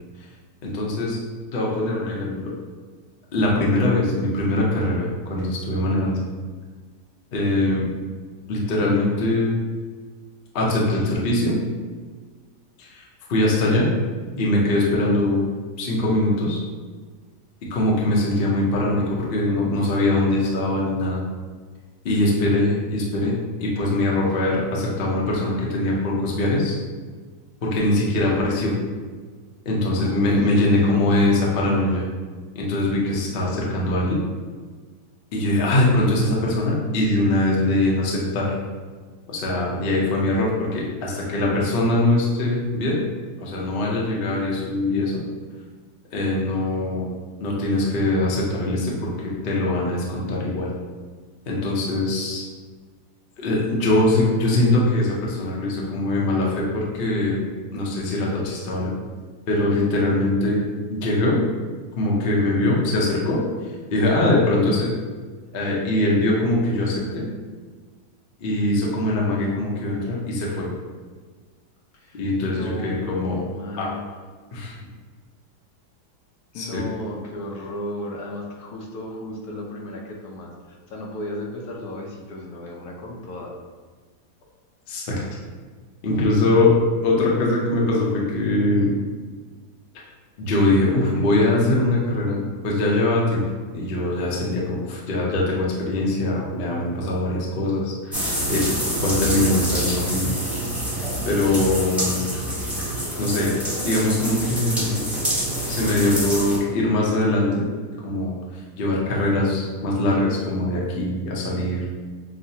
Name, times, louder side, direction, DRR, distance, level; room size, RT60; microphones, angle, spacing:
voice 1, 0.6-1.2 1.5-2.5 3.3-6.2 7.3-7.9 8.5-9.5 10.5-11.6 12.8-13.9 14.4-15.4 15.8-16.6 17.7-21.2 22.0-26.8 27.6-28.7 29.6-32.1 32.5-34.2 35.3-38.5 39.3-43.0 43.4-45.2 46.1-47.1 47.4-50.7 51.5-52.4 53.4-57.4 57.7-58.9 59.5-60.6 60.9-61.4 62.0-63.4 63.9-64.9 65.5-67.2 68.4-70.7 72.1-73.4 73.8-73.9 74.5-74.7 76.5-76.8 84.9-85.2 86.0-86.8 87.0-88.9 90.4-93.4 93.7-98.7 99.0-100.4 101.2-102.3 103.2-105.0 105.7-107.7 108.0-108.4 108.8-111.8, left 1 dB, 50° left, -3 dB, 0.7 m, -22 dB
voice 2, 29.9-30.6 41.1-41.4 71.9-74.1 76.5-83.5, left 1 dB, 70° left, -1 dB, 1.0 m, -35 dB
sound 1, 98.1-106.6, equal, ahead, 0.6 m, -26 dB
6.3 x 2.1 x 2.7 m, 1.5 s
omnidirectional pair, 1.8 m